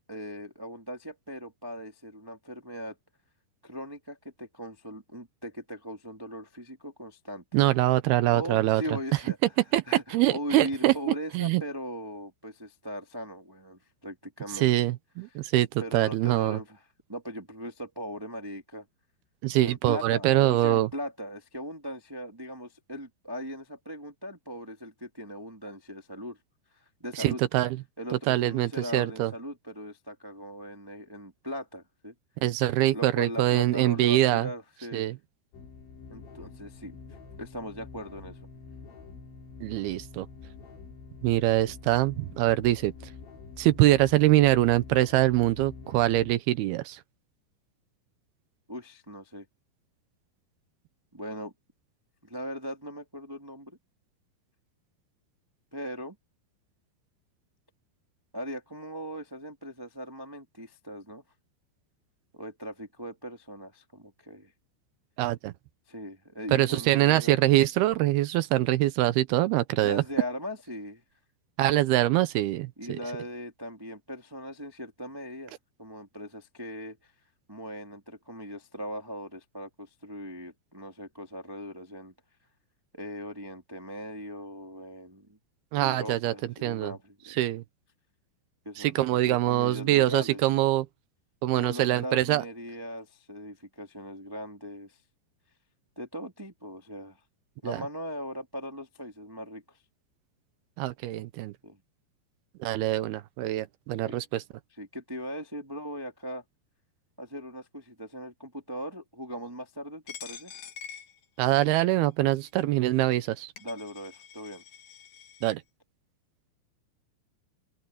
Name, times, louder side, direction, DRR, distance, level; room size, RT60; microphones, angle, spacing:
voice 1, 0.1-3.0 3.6-7.4 8.3-9.4 9.9-14.9 15.8-16.8 17.1-18.8 19.6-26.4 27.0-27.4 28.0-32.1 32.9-35.0 36.1-36.9 37.4-38.4 48.7-49.4 51.1-51.5 52.2-53.8 55.7-56.1 58.3-61.2 62.3-64.5 65.9-67.4 69.8-71.0 72.8-77.0 77.5-82.1 82.9-85.4 85.8-87.4 88.6-90.4 91.5-95.0 95.9-97.2 97.6-99.6 101.6-101.8 104.0-104.2 104.8-106.4 107.2-110.5 113.6-114.6, equal, 15° right, 0.7 m, -39 dB
voice 2, 7.5-8.8 9.7-9.8 10.1-10.9 11.3-11.6 14.5-16.6 19.4-20.9 27.2-27.8 28.3-29.3 32.4-34.5 34.9-35.2 39.6-40.3 41.2-42.9 43.6-47.0 65.2-65.5 66.5-70.0 71.6-72.7 85.7-86.3 86.6-86.9 87.3-87.6 88.8-90.9 91.4-92.4 97.6-97.8 100.8-101.5 102.6-104.4 111.4-113.5 115.4-115.6, right 15 dB, 80° right, 2.4 m, -24 dB
sound 1, 35.5-46.3, left 4 dB, 90° left, 7.8 m, -47 dB
Coin (dropping), 110.1-111.8 112.5-112.6 113.3-113.4 113.6-115.5, left 9 dB, 60° left, 3.5 m, -46 dB
open air
omnidirectional pair, 5.1 m